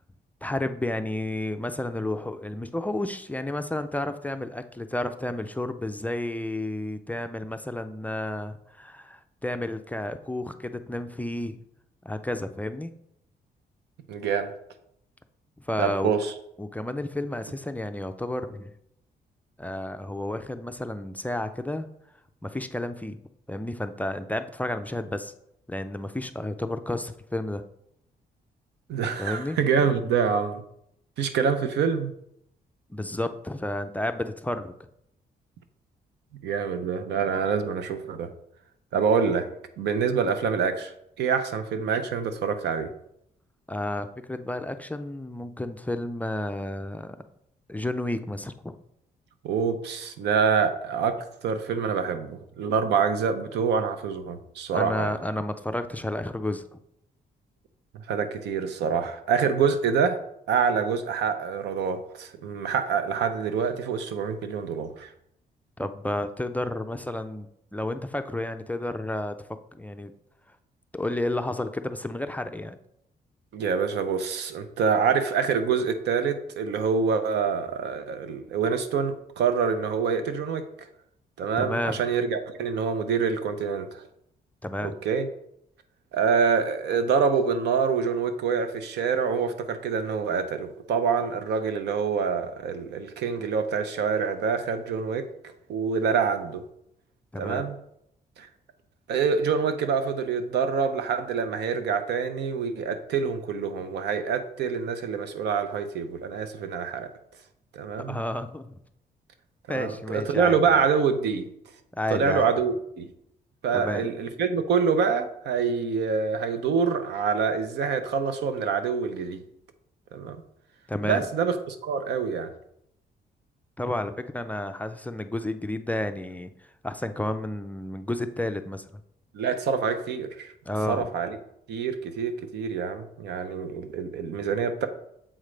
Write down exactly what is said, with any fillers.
تحارب يعني مثلا الوحوش، مش وحوش يعني، مثلا تعرف تعمل اكل، تعرف تعمل شرب، ازاي تعمل مثلا آه، تعمل ك- كوخ كده تنام فيه، هكذا فاهمني. جامد. ف طب بص. وك- وكمان الفيلم اساسا يعني يعتبر آه، هو واخد مثلا ساعة كده، مفيش كلام فيه فاهمني، فانت انت قاعد بتتفرج على المشاهد بس، لان مفيش يعتبر قصة في الفيلم ده فاهمني. جامد ده يا عم. مفيش كلام في الفيلم. بالظبط، فانت قاعد بتتفرج. جامد ده. لا انا لازم اشوفه ده. طب اقول لك بالنسبه لافلام الاكشن، ايه احسن فيلم اكشن انت اتفرجت عليه؟ آه فكرة بقى الأكشن، ممكن فيلم آه جون ويك مثلا. اوبس ده اكتر فيلم انا بحبه، الاربع اجزاء بتوعه انا حافظهم الصراحه أنا يعني. أنا ما اتفرجتش على آخر جزء. فاتك كتير الصراحه. اخر جزء ده اعلى جزء حقق ايرادات، محقق لحد دلوقتي فوق ال سبعمائة مليون دولار. طب آه، تقدر مثلا لو أنت فاكره يعني، تقدر آه تفك يعني تقول لي إيه اللي حصل كده بس من غير حرق يعني. يا باشا بص، انت عارف اخر الجزء الثالث اللي هو آه، وينستون قرر ان هو يقتل جون ويك، تمام، عشان تمام. يرجع تاني ان هو مدير الكونتيننتال. تمام. اوكي. آه ضربه بالنار وجون ويك وقع في الشارع وهو افتكر كده ان هو قتله. طبعا الراجل اللي هو ال- الكينج اللي هو بتاع الشوارع ده خد جون ويك ودرع عنده. تمام. تمام. جون ويك بقى فضل يتدرب لحد لما هيرجع تاني ويقتلهم كلهم، وهيقتل الناس اللي مسؤولة على الهاي تيبل. انا اسف ان انا حرقت. تمام. آه تمام. ماشي ماشي، طلع له عادي بقى عادي. عدو جديد. عادي طلع له عادي. عدو جديد. تمام. فالفيلم كله بقى هي... هيدور على ازاي هيتخلص هو من العدو الجديد. تمام. بس ده تمام. باختصار قوي يعني. طبعا على فكرة أنا حاسس إن الجزء الجديد ده يعني أحسن كمان من من الجزء التالت مثلا. لا اتصرف عليه كتير، اتصرف اه. عليه كتير كتير كتير يا عم. يعني ال- ال- الميزانية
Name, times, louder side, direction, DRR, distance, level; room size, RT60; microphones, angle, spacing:
voice 1, 0.4-11.6 12.0-12.9 15.6-16.1 16.6-18.7 19.6-21.9 22.4-23.2 23.5-25.3 25.7-27.6 29.2-29.6 32.9-34.9 43.7-47.2 47.7-48.8 54.7-56.6 65.8-67.5 67.7-69.4 69.8-70.1 70.9-72.8 81.6-82.0 84.6-84.9 97.3-97.6 108.1-108.8 109.7-110.8 111.9-112.5 113.7-114.1 120.9-121.3 123.8-126.5 126.8-129.0 130.7-131.1, left 1 dB, 10° left, 8 dB, 0.4 m, -31 dB
voice 2, 14.1-14.5 15.8-16.3 28.9-30.6 31.2-32.1 36.4-38.3 38.9-39.5 39.8-42.9 49.4-51.2 51.4-55.1 58.1-60.2 60.5-65.1 73.5-80.7 81.4-84.1 84.8-85.3 86.1-95.2 95.7-96.6 97.4-97.8 98.4-98.5 99.1-107.1 107.7-108.2 109.7-111.5 112.1-113.1 113.6-119.4 120.1-120.4 121.1-122.5 129.3-130.5 130.9-131.4 131.7-134.9, right 6 dB, 85° right, 9 dB, 0.7 m, -26 dB
7.3 x 5.0 x 3.2 m, 0.76 s
cardioid pair, 110°, 17 cm